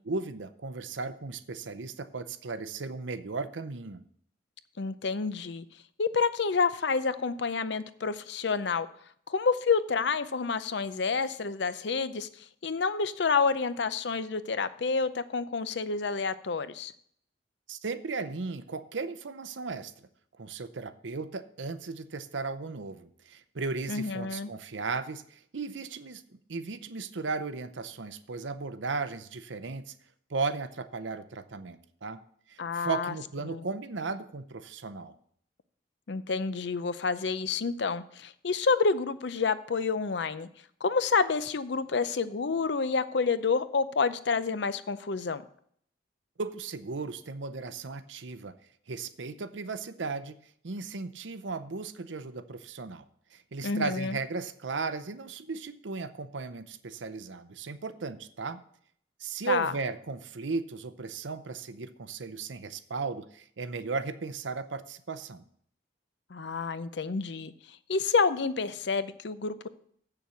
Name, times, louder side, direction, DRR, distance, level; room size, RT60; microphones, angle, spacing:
voice 1, 0.0-4.0 17.7-19.9 20.4-26.2 26.5-29.9 30.3-32.2 32.5-35.1 46.4-48.5 48.9-50.4 50.6-53.0 53.3-58.6 59.2-65.4, right 4 dB, 85° right, 12 dB, 0.7 m, -36 dB
voice 2, 4.8-5.6 6.0-8.9 9.3-12.3 12.6-16.9 23.9-24.5 32.6-33.1 33.4-33.6 36.1-40.5 40.8-45.4 53.6-54.2 59.5-59.7 66.3-67.5 67.9-69.7, left 4 dB, 70° left, 14 dB, 0.6 m, -29 dB
7.8 x 6.8 x 6.9 m, 0.64 s
head